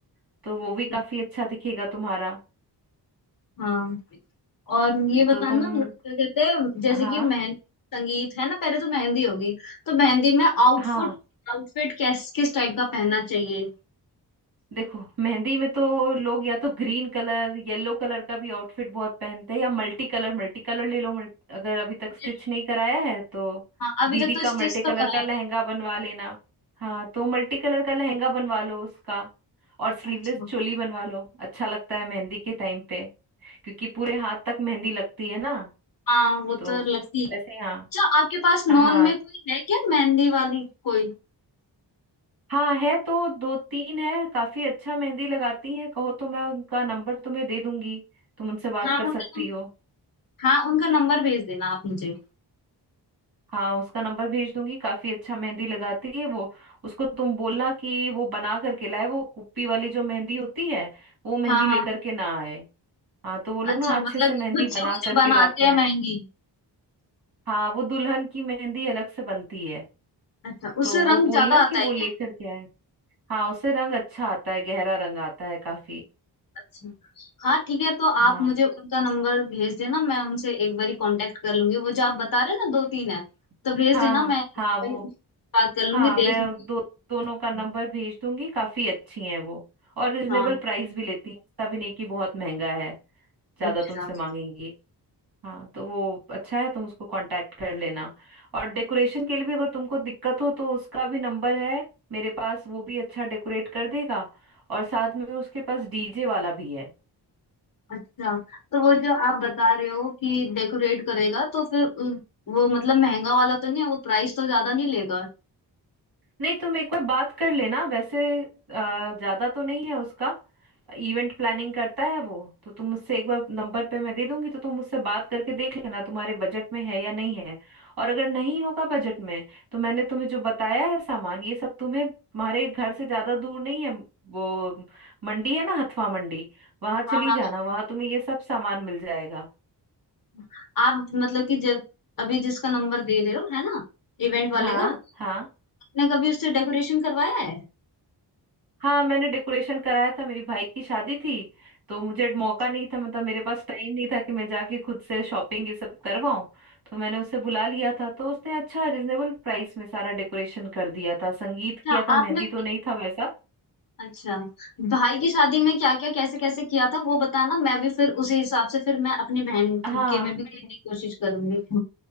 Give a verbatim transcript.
तो वो भी काफी अच्छा दिखेगा तुम्हारा। हाँ। और ये तो तुम, बताना क्या कहते हैं, जैसे कि हाँ मेहंदी संगीत है ना, पहले तो मेहंदी होगी, तो मेहंदी में आउटफिट हाँ, आउटफिट किस किस टाइप का पहनना चाहिए? देखो मेहंदी में तो लोग या तो ग्रीन कलर येलो कलर का भी आउटफिट बहुत पहनते हैं, या मल्टी कलर मल्टी कलर ले लो। मल्ट- अगर अभी तक स्टिच नहीं कराया है तो हाँ, अभी तक दीदी तो का स्टिच मल्टी तो कलर का करा। लहंगा बनवा लेना। हाँ तो मल्टी कलर का लहंगा बनवा लो उसका, और स्लीवलेस अच्छा। चोली बनवा लो, अच्छा लगता है मेहंदी के टाइम पे, क्योंकि पूरे हाथ तक मेहंदी लगती है ना। हाँ, वो तो तो लगती है। वैसे हाँ। अच्छा, आपके पास नॉन में हाँ कोई है क्या मेहंदी वाली कोई? हाँ है तो दो तीन है, काफी अच्छा मेहंदी लगाती है, कहो तो मैं उनका नंबर तुम्हें दे दूंगी, तुम उनसे बात हाँ, कर उनका सकती नम, हो। हाँ, उनका नंबर भेज देना आप मुझे। हाँ उसका नंबर भेज दूंगी, काफी अच्छा मेहंदी लगाती है वो। उसको तुम बोलना कि वो बना करके लाए, वो कुप्पी वाली जो मेहंदी होती है वो हाँ, मेहंदी हाँ। लेकर के ना आए। हाँ तो वो लोग ना अच्छा, अच्छे मतलब से वो मेहंदी खुद से बना कुछ करके बनाते लाते हैं हैं। मेहंदी? हाँ वो दुल्हन की मेहंदी अलग से बनती है। अच्छा, तो उससे वो रंग ज्यादा बोलना कि आता है वो क्या? लेकर के आए। हाँ उससे रंग अच्छा आता है, गहरा रंग आता है काफी। अच्छा। हाँ, ठीक है, तो आप हाँ मुझे उनका नंबर भेज देना, मैं उनसे एक बारी कांटेक्ट कर लूंगी। वो जो आप बता रहे हैं ना, दो तीन है, तो भेज देना, मैं हाँ हाँ वो, वही बात कर लूंगी, हाँ मैं देख लूंगी। दो दोनों का नंबर भेज दूंगी, काफी अच्छी हैं वो, और रिजनेबल हाँ। प्राइस भी लेती हैं, ऐसा भी नहीं कि बहुत महंगा है, ज्यादा अच्छा। तुमसे मांगेंगी। हाँ तो वो अच्छा है, तुम उसको कांटेक्ट कर लेना। और डेकोरेशन के लिए भी अगर तुमको दिक्कत हो तो उसका भी नंबर है मेरे पास, वो भी अच्छा डेकोरेट कर देगा, और साथ में उसके पास डीजे वाला भी है। अच्छा, तो वो जो आप बता रहे हो कि डेकोरेट करेगा, तो फिर उम, वो मतलब महंगा वाला तो नहीं है, वो प्राइस तो ज्यादा नहीं लेगा? नहीं तुम एक बार बात कर लेना, वैसे अ, ज्यादा तो नहीं है उसका, इवेंट प्लानिंग करता है वो, तो तुम मुझसे एक बार नंबर पे मैं दे दूंगी, तो तुम मुझसे बात करके देख लेना तुम्हारे बजट में है या नहीं है। और अगर नहीं होगा बजट में, तो मैंने तुम्हें जो बताया है सामान, ये सब तुम्हें हमारे घर से ज्यादा दूर नहीं है, वो मंडी है ना, हथवा मंडी, वहां हाँ, चली हाँ। जाना, वहां तुम्हें ये सब सामान मिल जाएगा। आप मतलब कि जब अभी जिसका नंबर दे रहे हो है ना, इवेंट वाले का, हाँ हाँ आपने कभी उससे डेकोरेशन करवाया है? हाँ मैंने डेकोरेशन कराया था, मेरी भाई की शादी थी, तो मुझे मौका नहीं था, मतलब मेरे पास टाइम नहीं था कि मैं जाके खुद से शॉपिंग ये सब करवाऊं, तो मैंने उसे बुला लिया था, तो उसने अच्छा रिजनेबल प्राइस में सारा डेकोरेशन कर दिया था, संगीत अच्छा, किया था, आपने, मेहंदी तो नहीं था वैसा। अच्छा, भाई की शादी में क्या क्या कैसे कैसे किया था वो बताना, मैं भी फिर उसी हिसाब से फिर मैं अपनी बहन के में भी हाँ करने की कोशिश करूंगी।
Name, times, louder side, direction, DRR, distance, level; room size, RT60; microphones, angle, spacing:
voice 1, 0.4-2.4 5.3-5.9 6.9-7.3 10.8-11.1 14.7-23.6 24.1-26.4 26.8-29.3 29.8-33.1 33.4-35.7 36.6-36.8 37.3-37.8 38.7-39.1 42.5-48.0 48.4-49.7 53.5-59.3 59.6-62.6 63.2-65.8 67.5-69.8 70.8-72.7 73.3-76.0 78.2-78.5 83.9-84.3 84.6-85.0 85.9-86.8 87.1-89.6 90.0-92.9 93.6-94.7 95.4-104.3 104.7-106.9 116.4-120.4 120.9-122.5 122.8-136.4 136.8-139.5 144.5-145.5 148.8-163.3 169.8-170.3, right 2 dB, 60° right, -2 dB, 1.6 m, -28 dB
voice 2, 3.6-4.0 4.7-7.5 7.9-11.1 11.5-13.7 23.8-25.2 30.1-30.5 36.1-37.3 37.9-39.2 39.5-41.1 48.8-49.5 50.4-52.2 61.5-61.9 63.6-66.2 70.4-72.1 76.8-76.9 77.2-83.2 83.6-84.4 84.8-85.0 85.5-86.5 90.3-90.5 93.6-94.1 107.9-108.4 108.7-112.2 112.5-115.3 137.1-137.4 140.3-141.8 142.2-143.8 144.2-145.0 145.9-147.6 161.8-162.4 164.0-170.4 170.8-171.8, left 4 dB, 55° left, 2 dB, 0.9 m, -23 dB
2.9 x 2.1 x 2.7 m, 0.29 s
wide cardioid pair, 165°, 41 cm